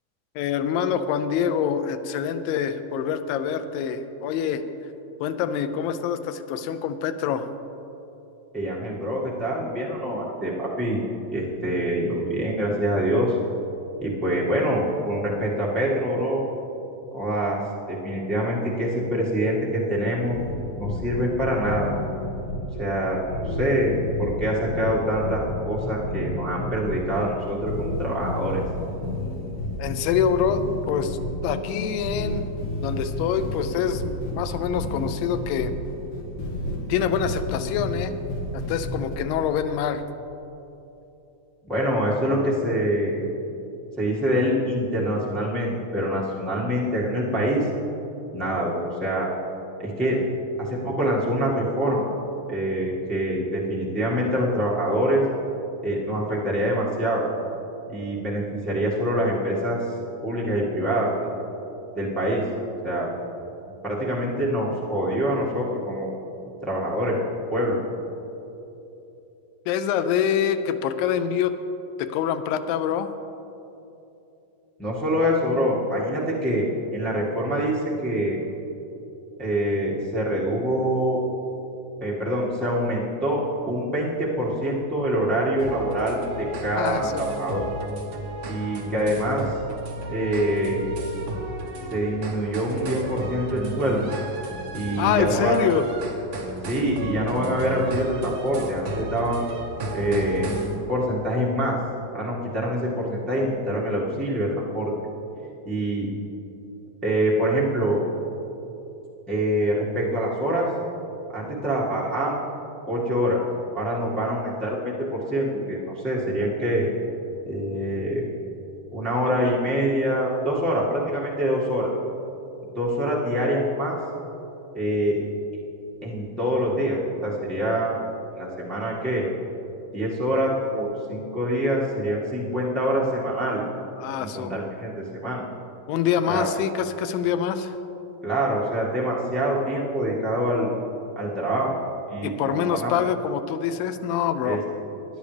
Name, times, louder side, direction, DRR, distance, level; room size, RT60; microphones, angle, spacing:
voice 1, 0.4-4.6 5.2-7.5 29.8-31.2 31.4-32.5 32.8-35.7 36.9-38.1 38.5-40.0 69.7-71.5 72.0-73.1 86.8-87.3 95.0-95.8 119.3-119.5 134.0-134.5 135.9-137.8 142.2-144.6, left 8 dB, 85° left, 9 dB, 2.3 m, -25 dB
voice 2, 8.5-11.0 11.3-13.4 14.0-16.4 17.1-17.6 17.9-20.4 20.8-21.9 22.8-23.9 24.2-28.6 41.7-43.3 44.0-47.7 48.3-49.3 49.8-50.2 50.6-52.1 52.5-55.2 55.8-57.3 57.9-59.9 60.2-61.3 61.9-62.4 62.8-63.1 63.8-66.1 66.6-67.2 67.5-67.8 74.8-78.4 79.4-81.2 82.0-87.7 88.5-89.6 90.1-90.9 91.9-94.0 94.7-95.7 96.6-99.5 99.9-101.8 102.1-104.9 105.6-106.1 107.0-108.0 109.3-110.7 111.3-112.4 112.9-113.4 113.7-116.9 117.4-118.3 118.9-121.9 122.7-124.0 124.7-125.2 126.0-128.0 128.4-129.2 129.9-133.6 134.2-135.5 136.3-136.5 138.2-140.7 141.1-141.7 142.1-142.9 144.4-144.6, equal, ahead, -6 dB, 0.5 m, -25 dB
sound 1, 20.1-39.2, left 1 dB, 70° left, 3.0 m, -31 dB
sound 2, 85.6-100.7, right 1 dB, 75° right, 1.1 m, -34 dB
18.5 x 10.5 x 3.4 m, 2.9 s
omnidirectional pair, 4.0 m